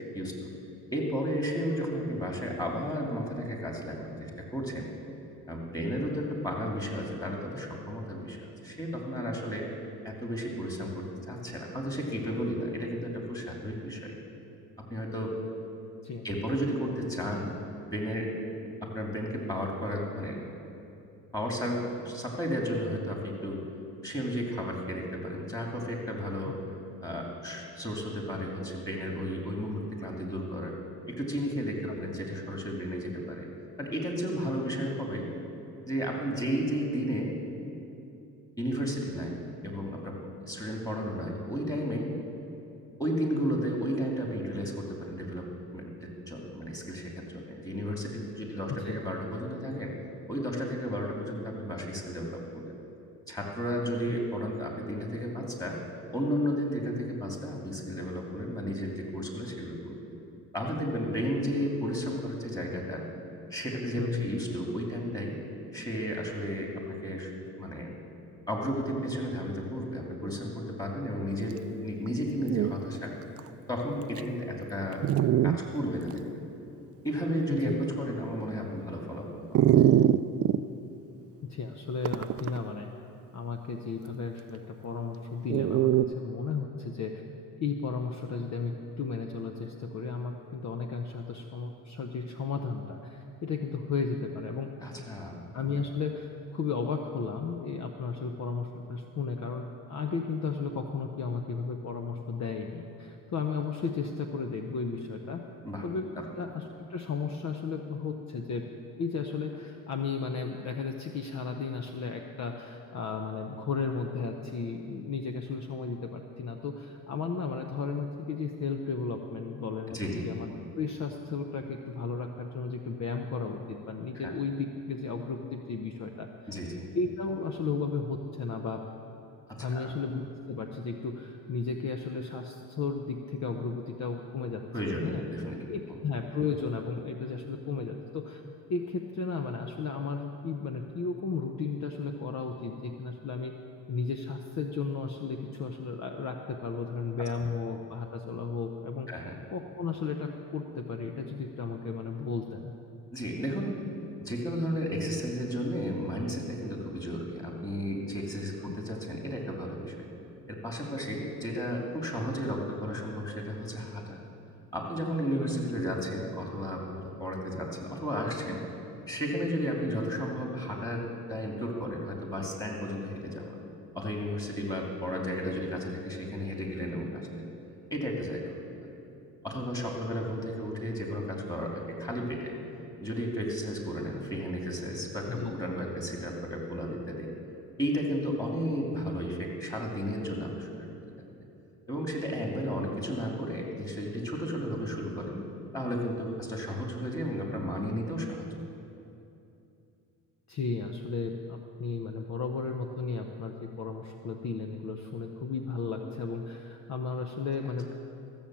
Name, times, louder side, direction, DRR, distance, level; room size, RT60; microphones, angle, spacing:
voice 1, 0.1-0.5 0.9-4.9 5.5-9.6 10.0-14.2 14.8-15.3 16.2-17.5 17.9-18.3 18.8-20.4 21.3-23.6 24.0-26.6 27.0-30.7 31.1-33.5 33.8-35.3 35.8-37.3 38.6-40.2 40.4-42.1 43.0-45.5 45.7-49.9 50.3-52.7 53.3-55.8 56.1-60.0 60.5-63.0 63.5-65.4 65.7-67.3 67.6-67.9 68.5-73.1 73.7-75.0 75.4-76.4 77.0-79.6 94.8-95.4 105.6-105.8 106.2-106.3 119.9-120.3 124.2-124.3 126.5-126.9 129.5-129.9 134.7-135.6 147.2-147.3 149.1-149.4 153.1-153.8 154.2-160.1 160.5-164.2 164.7-168.6 169.1-173.6 173.9-177.5 177.9-178.5 179.4-182.6 183.0-187.3 187.8-190.9 191.9-195.4 195.7-198.4, equal, 10° left, -1 dB, 2.6 m, -33 dB
voice 2, 64.0-64.3 77.5-77.8 81.4-82.9 83.3-87.2 87.6-94.7 95.5-105.4 105.8-108.7 109.0-120.0 120.2-126.5 126.9-128.8 129.6-135.2 135.7-138.4 138.7-143.5 143.9-149.1 149.5-152.7 158.6-158.7 161.5-161.6 185.3-185.5 200.5-207.9, left 5 dB, 45° left, 4 dB, 0.8 m, -34 dB
Dog, 72.1-72.2 72.4-72.7 73.4-73.5 74.2-74.3 75.0-75.6 76.1-76.2 79.5-80.6 82.0-82.6 85.5-86.0, right 11 dB, 40° right, 0.4 m, -22 dB
14.0 x 7.2 x 7.4 m, 2.8 s
supercardioid pair, 85°, 38 cm